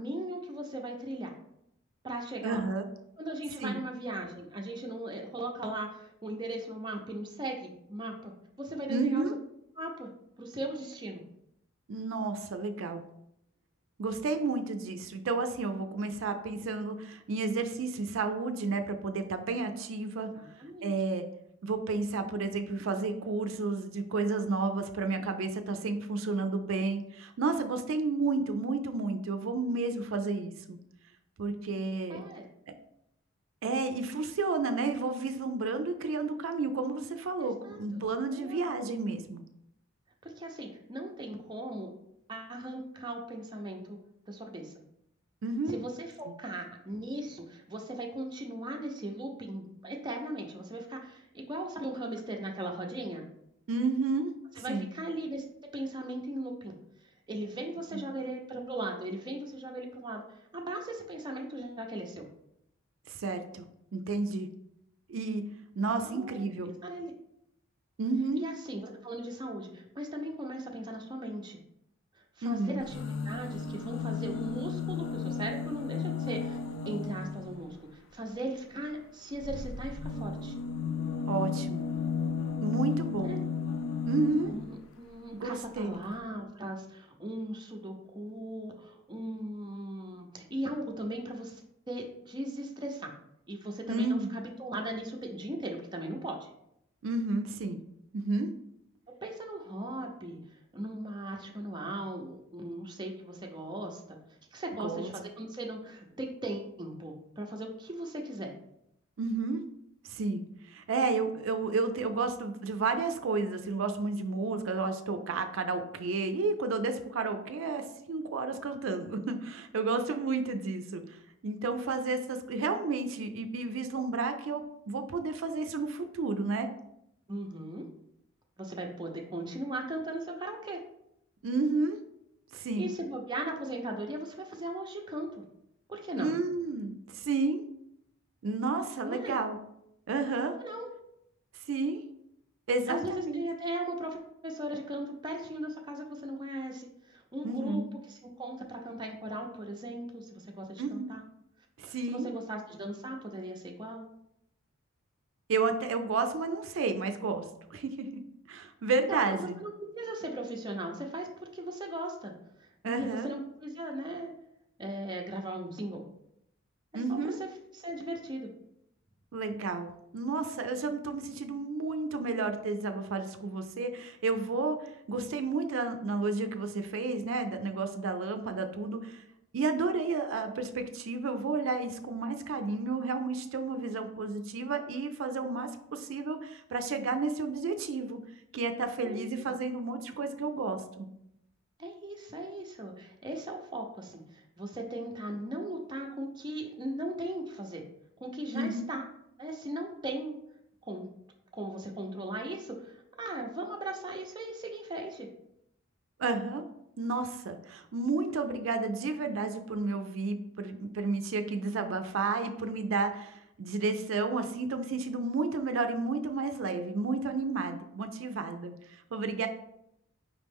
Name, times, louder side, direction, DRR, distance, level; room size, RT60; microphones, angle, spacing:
voice 1, 0.0-1.3 2.0-2.6 3.2-8.3 8.6-9.3 9.7-10.1 10.4-11.2 20.3-20.9 32.1-32.4 37.4-38.0 38.3-38.6 40.2-41.9 42.3-44.0 44.3-44.7 45.7-53.2 54.6-55.4 55.7-56.7 57.0-62.3 66.0-67.1 68.4-71.6 72.1-76.6 76.9-80.6 83.2-83.4 84.5-84.7 85.0-91.6 91.9-93.1 93.5-96.5 99.2-108.5 127.3-127.8 128.6-130.8 132.5-135.4 135.9-136.3 139.0-139.3 140.6-140.9 142.9-151.2 151.9-154.1 158.9-162.3 162.6-164.3 164.8-166.0 166.9-168.5 189.0-189.3 191.8-197.8 198.2-199.0 199.4-200.4 200.8-201.1 201.5-205.3, right 1 dB, 20° right, 2 dB, 0.6 m, -38 dB
voice 2, 2.4-2.9 3.6-3.8 8.9-9.3 11.9-13.0 14.0-20.3 20.8-21.3 21.6-30.8 31.4-32.2 33.6-39.4 45.4-45.8 53.7-54.9 57.9-58.0 63.1-63.7 63.9-64.5 65.1-65.4 65.8-66.7 68.0-68.4 72.4-72.8 81.3-81.9 82.6-83.3 84.1-84.5 85.3-86.0 93.9-94.3 97.0-97.8 98.1-98.5 104.8-105.1 109.2-109.6 110.1-110.4 110.7-126.7 131.4-132.0 132.5-132.9 136.2-137.6 138.4-139.6 140.1-140.5 141.7-142.0 142.7-143.4 147.4-147.9 150.8-151.1 151.8-152.3 155.5-157.4 157.7-158.2 158.5-159.6 162.8-163.3 166.9-167.4 169.3-179.2 179.5-188.2 188.5-191.1 198.5-198.9 206.2-206.6 207.0-219.5, right 3 dB, 75° right, 7 dB, 0.4 m, -31 dB
sound 1, 72.8-77.7 79.3-84.8 85.7-85.8 86.0-86.1, left 5 dB, 85° left, 0.4 m, -34 dB
5.0 x 3.1 x 3.5 m, 0.77 s
head